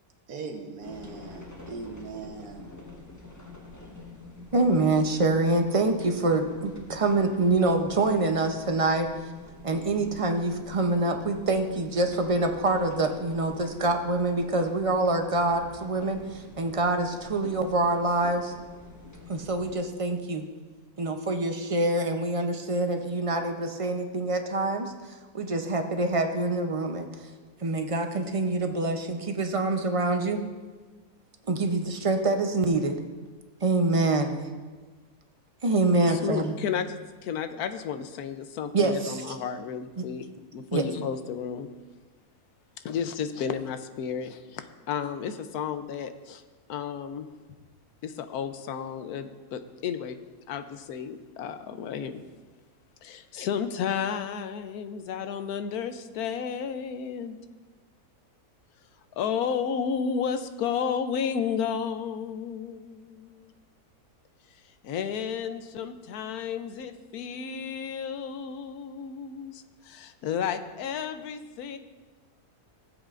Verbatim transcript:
Amen. Amen. Amen, Sherry, and thank you for coming, you know, joining us tonight. And anytime you've coming up, we thank you just for being a part of the, you know, this God women, because we all are God's women, and God is truly over our lives. And so we just thank you, you know, for your share. And we understand if you're not able to say anything at times, we're just happy to have you in the room. And, and may God continue to bless you, keep his arms around you, and give you the strength that is needed. Amen. Swoop, Amen. can I can I I just want to sing because something is on my Yes. heart really quick before you Yes. close the room. Just just been in my spirit. Um, it's a song that um, it's an old song, uh, but anyway, I'll just say uh, what I hear. Sometimes I don't understand. Oh, what's going on? And sometimes it feels like everything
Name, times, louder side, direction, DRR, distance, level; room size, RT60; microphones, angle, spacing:
voice 1, 0.3-2.7, right 4 dB, 85° right, 3 dB, 1.7 m, -39 dB
sound 1, 0.8-19.8, left 2 dB, 15° left, 1.0 m, -46 dB
voice 2, 4.5-9.1 9.6-18.5 19.3-20.4 21.0-24.9 25.3-27.3 27.6-30.4 31.5-33.0 33.6-34.3 35.6-36.6 38.7-39.4 40.0-40.1 40.7-40.9, right 2 dB, 40° right, 5 dB, 0.4 m, -25 dB
voice 3, 36.1-41.7 42.8-46.4 46.7-47.3 48.0-50.2 50.5-52.2 53.0-57.4 59.1-63.5 64.8-71.8, left 7 dB, 80° left, 10 dB, 1.1 m, -32 dB
16.5 x 8.2 x 2.5 m, 1.3 s
omnidirectional pair, 1.6 m